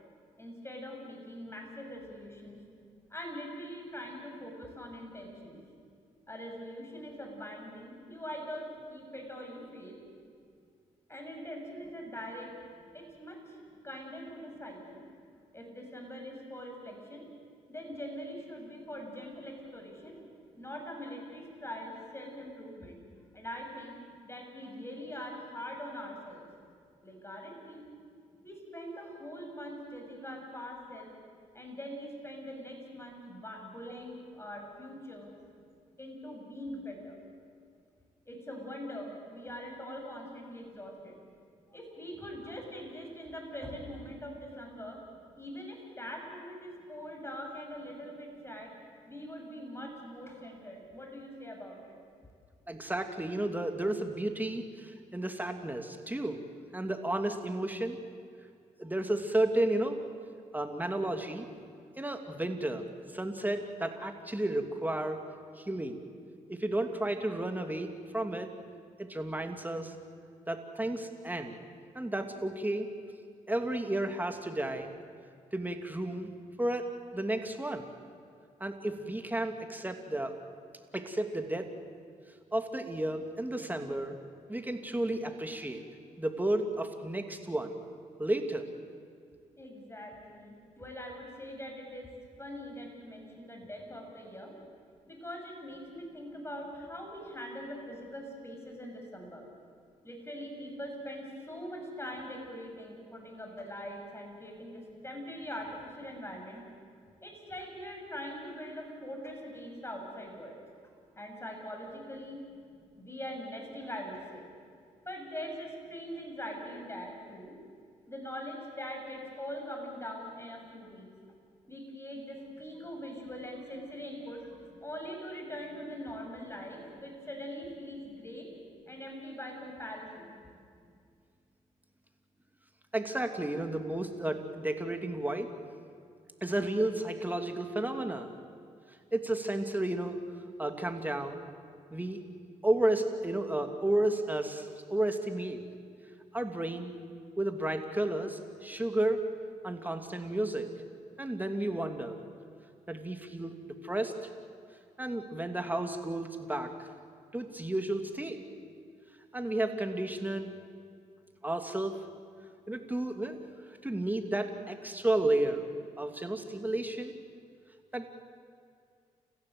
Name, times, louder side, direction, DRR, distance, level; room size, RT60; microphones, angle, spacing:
voice 1, 0.4-2.6 3.1-5.6 6.3-10.0 11.1-12.5 12.9-13.6 13.8-15.0 15.5-17.2 17.7-20.1 20.6-23.0 23.3-24.0 24.2-26.5 27.0-27.8 28.4-31.1 31.5-35.3 36.0-37.2 38.3-41.2 41.7-45.0 45.4-48.7 49.1-51.9 89.6-92.1 92.4-94.5 95.1-99.4 100.0-106.6 107.2-110.5 111.2-112.4 113.0-114.4 115.0-117.5 118.1-121.1 121.7-128.5 128.9-130.3, equal, 15° left, 2 dB, 7.9 m, -43 dB
voice 2, 52.7-56.4 56.7-58.0 58.8-60.0 60.5-61.5 62.0-62.9 63.1-65.2 65.6-66.0 66.5-67.9 68.1-68.5 69.0-69.9 70.5-71.5 71.9-72.9 73.5-74.9 75.5-76.3 76.6-77.9 78.6-80.4 80.9-81.7 82.5-84.1 84.5-85.8 86.2-87.7 88.2-88.6 132.9-135.5 136.4-138.3 139.1-140.2 140.6-141.5 141.9-142.2 142.6-145.6 146.3-146.9 147.4-149.2 149.6-150.7 151.2-152.2 152.9-154.1 155.0-156.9 157.3-158.4 159.3-160.5 161.4-161.9 162.7-163.4 163.6-165.7 166.0-167.1 167.9-168.1, right 1 dB, 10° right, 5 dB, 3.0 m, -32 dB
29.5 x 15.5 x 8.0 m, 2.2 s
hypercardioid pair, 50°, 16 cm